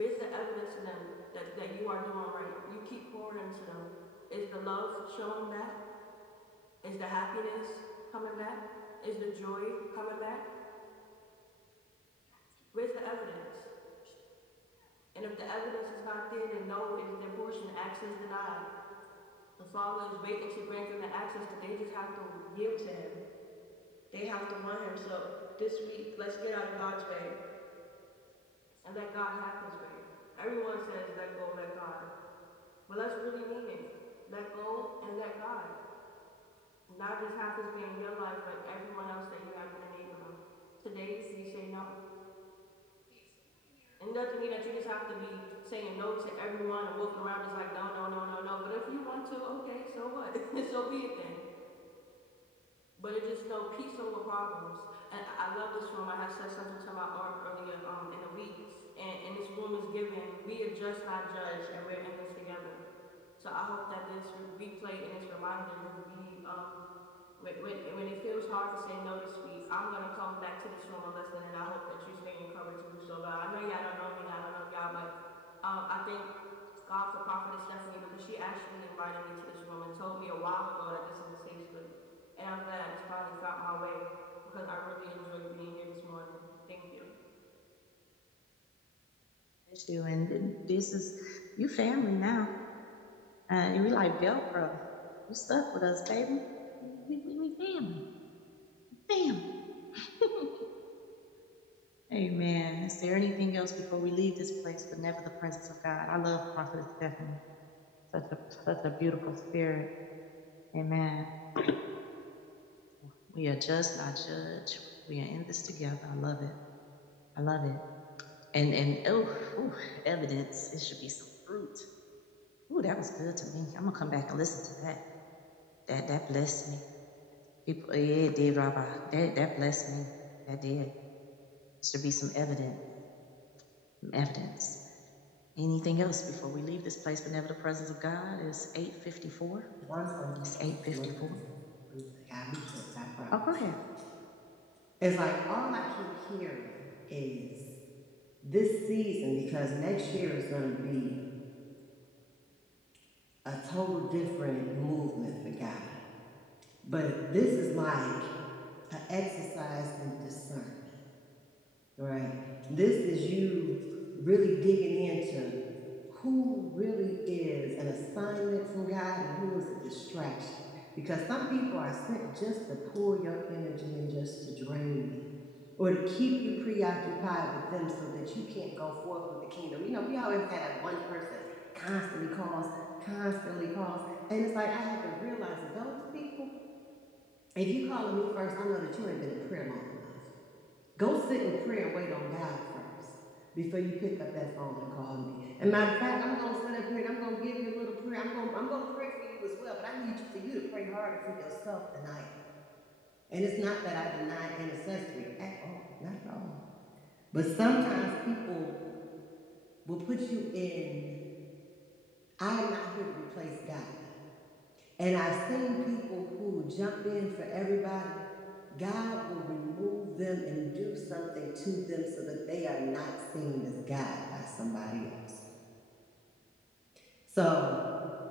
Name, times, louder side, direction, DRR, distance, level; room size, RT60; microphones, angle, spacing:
voice 1, 0.0-3.9 4.3-5.7 6.8-7.8 8.1-8.6 9.0-10.4 12.7-13.7 14.0-14.1 15.1-18.7 19.6-23.2 24.1-25.3 25.6-27.4 28.8-30.0 30.3-32.1 32.9-33.8 34.3-35.7 36.9-40.3 40.8-42.0 43.1-43.2 43.8-51.4 53.0-62.8 63.4-66.8 67.4-75.1 75.6-76.3 76.9-81.9 82.4-84.0 84.4-87.1, left 1 dB, 30° left, -3 dB, 1.5 m, -40 dB
voice 2, 89.7-92.5 93.5-94.8 95.3-96.4 96.8-98.0 99.1-99.4 99.9-100.5 102.1-107.4 108.1-108.2 108.5-109.9 110.7-111.8 113.3-114.8 115.1-116.5 117.4-117.8 118.5-121.2 121.5-121.9 122.7-125.0 125.9-126.8 127.7-130.1 130.5-130.9 131.8-132.7 134.0-134.8 135.6-139.7 140.4-141.4 143.3-143.8, left 4 dB, 80° left, 8 dB, 0.4 m, -33 dB
voice 3, 139.9-140.5 140.9-141.4 141.8-143.3 145.0-147.5 148.4-151.3 153.4-156.0 156.8-158.3 158.9-160.7 162.0-162.3 162.7-165.6 166.1-175.2 175.8-186.5 187.6-190.2 191.0-192.8 193.5-202.3 203.3-206.6 207.3-208.8 209.9-211.1 212.4-214.1 214.8-218.2 218.7-225.1 227.0-227.8, equal, 5° right, -6 dB, 0.9 m, -34 dB
15.0 x 14.5 x 2.6 m, 2.9 s
head